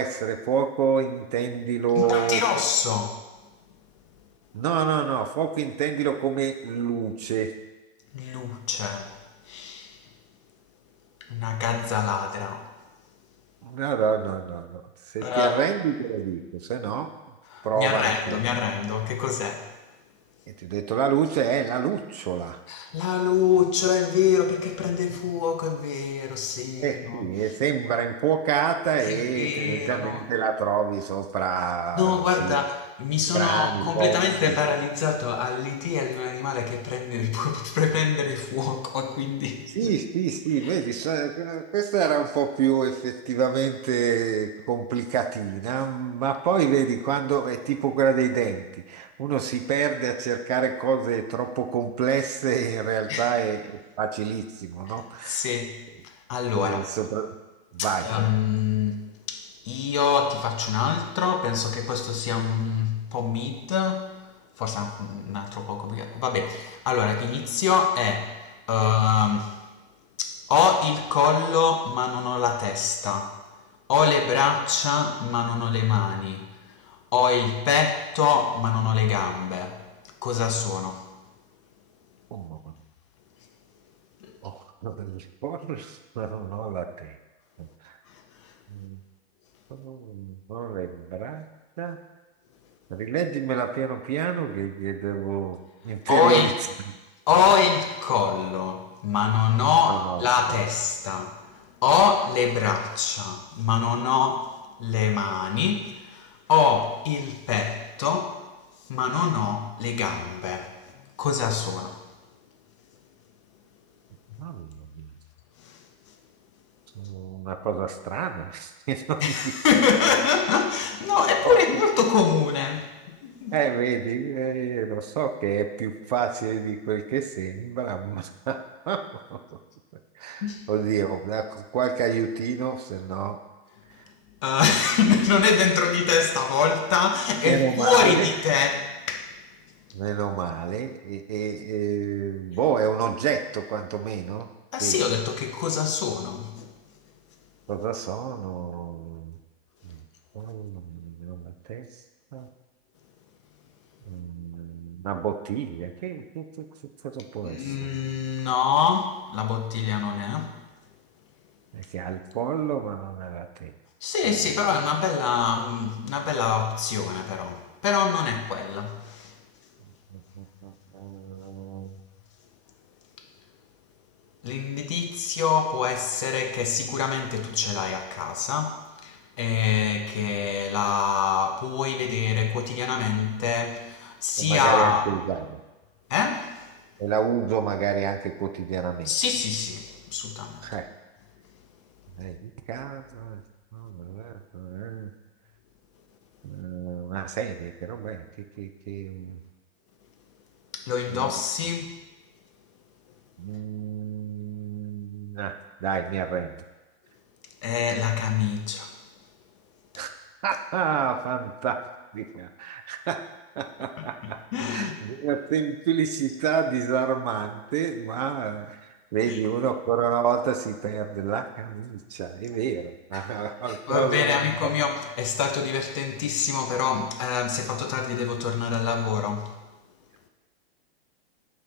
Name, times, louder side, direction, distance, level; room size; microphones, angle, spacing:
voice 1, 0.0-2.4 4.5-7.5 13.6-17.1 17.6-18.4 20.5-22.6 25.1-25.2 26.8-32.6 33.3-34.6 39.7-55.6 56.5-57.4 57.7-58.1 82.3-82.7 84.4-87.2 87.6-88.0 88.7-89.0 89.7-91.4 91.8-92.0 92.9-95.6 95.8-96.5 99.9-100.6 114.4-115.1 117.0-119.2 121.4-121.6 123.5-128.6 128.9-129.1 129.3-129.6 130.2-133.4 137.4-138.3 139.9-144.5 144.8-145.0 147.7-149.3 149.8-150.0 150.3-151.9 152.3-152.5 154.1-156.7 157.0-157.9 161.7-163.7 164.2-164.4 170.1-171.9 184.4-185.6 187.0-189.1 190.6-190.9 192.2-193.4 193.7-195.1 196.4-199.4 201.1-201.3 203.4-206.5 210.0-210.1 210.4-211.8 212.1-213.3 213.6-214.4 214.7-224.5, right 8 dB, 40° right, 0.4 m, -28 dB
voice 2, 2.0-3.2 8.1-9.1 9.5-10.0 11.3-12.7 15.2-15.7 17.5-19.7 22.7-27.3 29.1-30.2 31.9-39.9 53.1-53.3 54.9-55.0 55.3-55.8 56.3-56.9 57.8-64.1 64.6-68.4 68.7-69.6 70.2-73.4 73.9-76.5 76.9-79.8 80.2-81.0 84.2-84.4 96.1-96.5 97.3-101.4 101.8-104.5 104.8-108.4 108.9-110.8 111.2-112.0 115.6-115.8 119.2-123.0 123.2-123.5 130.4-130.7 134.4-139.3 144.7-146.7 157.4-160.5 164.0-169.3 174.4-185.1 186.1-186.6 189.0-190.6 200.7-201.9 207.6-208.9 214.0-214.1 214.5-215.0 223.1-223.3 223.7-229.5, left 7 dB, 30° left, 0.4 m, -25 dB
8.7 x 2.9 x 4.0 m
figure-of-eight pair, 105°, 32 cm